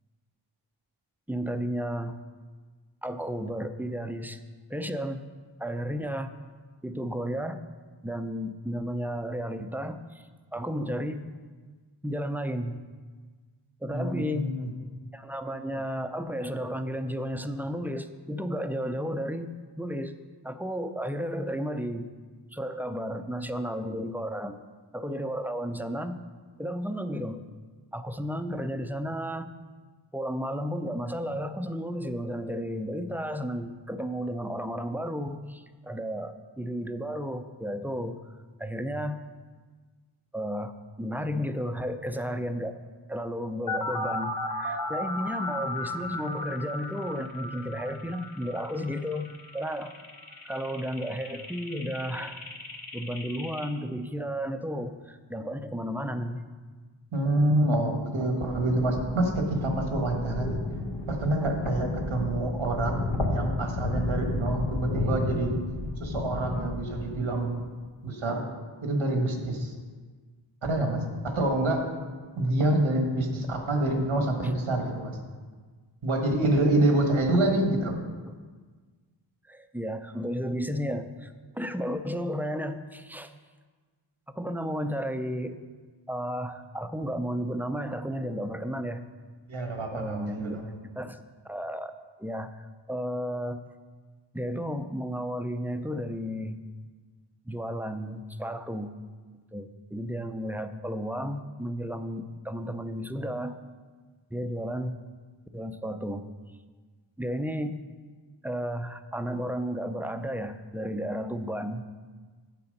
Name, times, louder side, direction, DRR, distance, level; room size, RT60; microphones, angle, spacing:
voice 1, 1.3-2.2 3.0-4.4 4.7-5.2 5.6-6.3 6.8-7.6 8.0-11.3 12.0-12.8 13.8-14.5 15.1-19.5 19.8-20.1 20.4-22.1 22.5-24.6 24.9-26.2 26.6-27.4 27.9-29.5 30.1-38.2 38.6-39.2 40.3-42.8 43.1-49.9 50.4-52.4 52.9-56.5 74.4-74.6 77.3-77.5 79.5-83.3 84.4-85.6 86.1-89.0 89.9-90.6 91.0-91.9 92.2-93.7 94.3-96.6 97.5-98.9 99.5-103.6 104.3-105.0 105.5-106.2 107.2-107.8 108.4-111.9, equal, 5° right, 9 dB, 0.4 m, -33 dB
voice 2, 13.9-14.7 57.1-60.6 61.1-63.0 63.3-65.5 66.0-67.6 68.0-68.4 68.8-69.7 70.6-71.9 72.3-75.2 76.0-78.0 89.5-90.7, right 1 dB, 90° right, 3 dB, 1.4 m, -27 dB
sound 1, 43.7-53.7, left 1 dB, 50° left, 1.2 m, -36 dB
sound 2, 58.3-67.5, left 2 dB, 80° left, 1.5 m, -32 dB
7.4 x 7.0 x 5.3 m, 1.4 s
cardioid pair, 45°, 47 cm